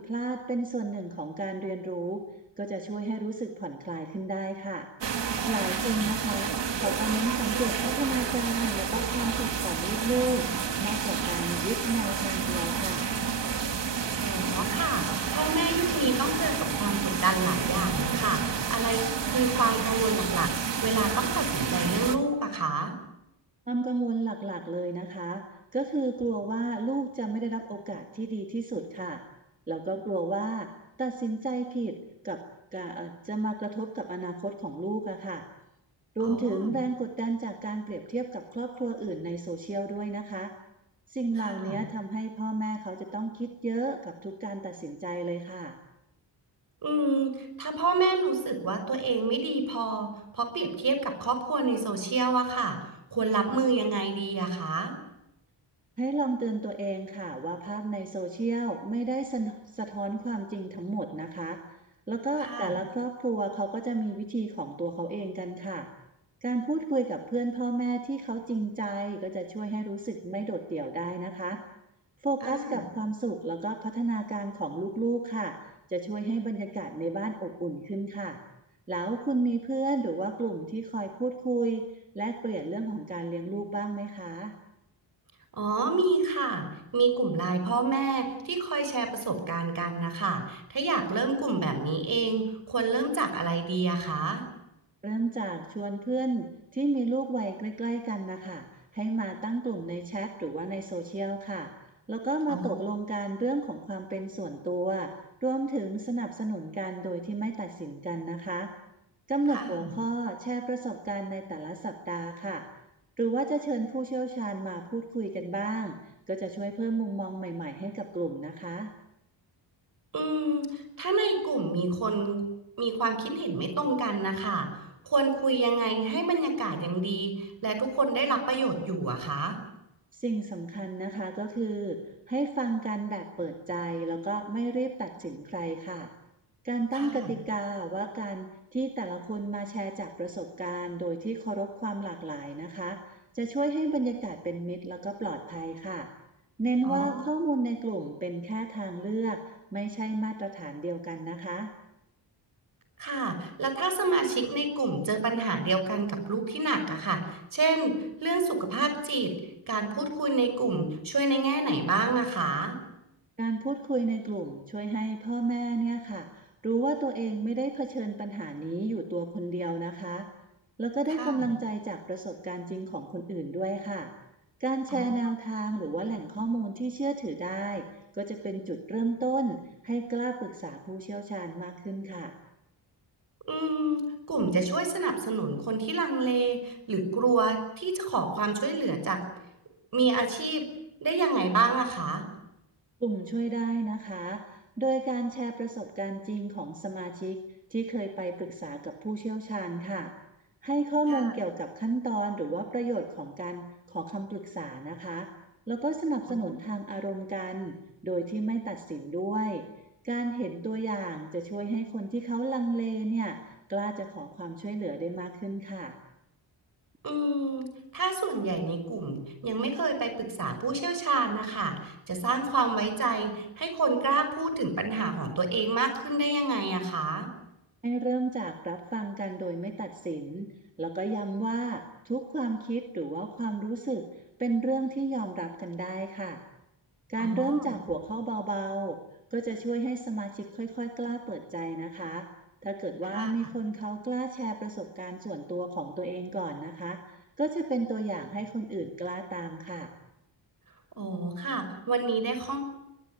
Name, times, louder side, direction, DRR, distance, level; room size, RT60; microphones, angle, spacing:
voice 1, 0.0-2.2 2.6-4.9 5.5-10.5 10.8-13.1 23.7-25.4 25.7-29.2 29.7-30.7 31.0-32.0 32.2-32.4 32.7-35.4 36.2-40.5 41.1-45.8 56.0-61.6 62.1-65.9 66.4-71.6 72.2-78.4 78.9-84.5 95.0-96.5 96.7-101.7 102.1-105.1 105.4-108.7 109.3-112.7 113.2-118.9 130.1-132.0 132.3-136.1 136.6-146.1 146.6-151.7 163.4-170.3 170.8-174.1 174.6-177.9 178.1-182.3 193.0-197.4 197.7-200.1 200.6-205.3 205.7-207.8 208.0-209.7 210.0-215.9 227.8-230.5 230.8-234.0 234.4-236.4 237.1-239.0 239.3-242.3 242.6-249.9, right 2 dB, 15° right, 3 dB, 2.1 m, -32 dB
sound 1, 5.0-22.2, right 7 dB, 65° right, 2.0 m, -30 dB
voice 2, 5.7-6.1 14.2-23.0 36.2-36.7 41.4-41.8 46.8-55.0 62.4-62.7 72.4-72.8 85.5-86.7 86.9-94.5 102.5-102.7 109.5-109.9 120.1-122.4 122.8-129.6 136.9-137.3 146.8-147.2 153.0-159.4 159.7-162.8 171.2-171.5 174.9-175.3 183.5-189.3 189.9-190.7 191.0-192.3 201.1-201.3 206.5-206.6 217.0-227.3 237.2-237.7 243.1-243.3 251.0-252.6, right 3 dB, 45° right, 9 dB, 5.9 m, -28 dB
23.0 x 23.0 x 9.3 m, 0.85 s
wide cardioid pair, 180°, 46 cm